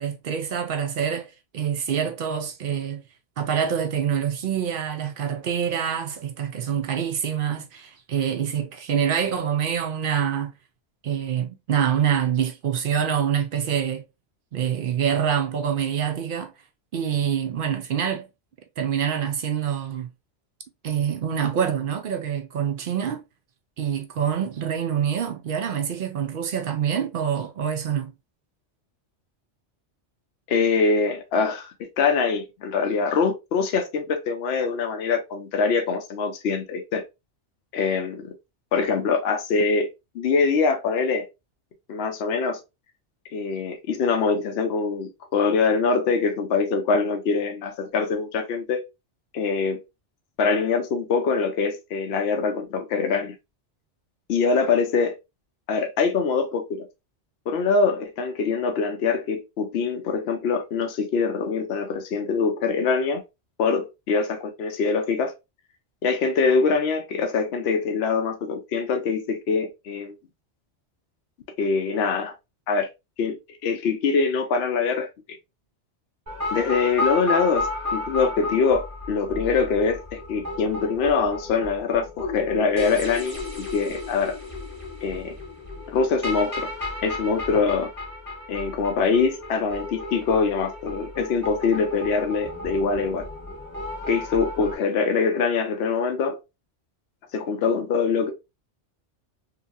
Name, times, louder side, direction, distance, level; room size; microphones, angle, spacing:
voice 1, 0.0-3.0 3.4-10.5 11.0-14.0 14.5-16.5 16.9-18.3 18.8-20.1 20.8-23.2 23.8-28.1, right 8 dB, 60° right, 0.6 m, -26 dB
voice 2, 30.5-37.0 37.7-38.3 38.7-39.9 40.1-41.3 41.9-42.6 43.3-48.8 49.3-49.8 50.4-53.3 54.3-55.2 55.7-56.9 57.5-63.2 63.6-65.3 66.0-70.1 71.6-72.3 72.7-72.9 73.2-73.4 73.6-75.1 76.5-84.4 85.0-85.4 85.9-86.7 87.0-87.9 88.5-93.2 94.1-96.4 97.3-98.3, left 5 dB, 65° left, 0.8 m, -24 dB
sound 1, 76.3-94.7, left 2 dB, 15° right, 1.1 m, -33 dB
2.9 x 2.7 x 2.4 m
omnidirectional pair, 1.2 m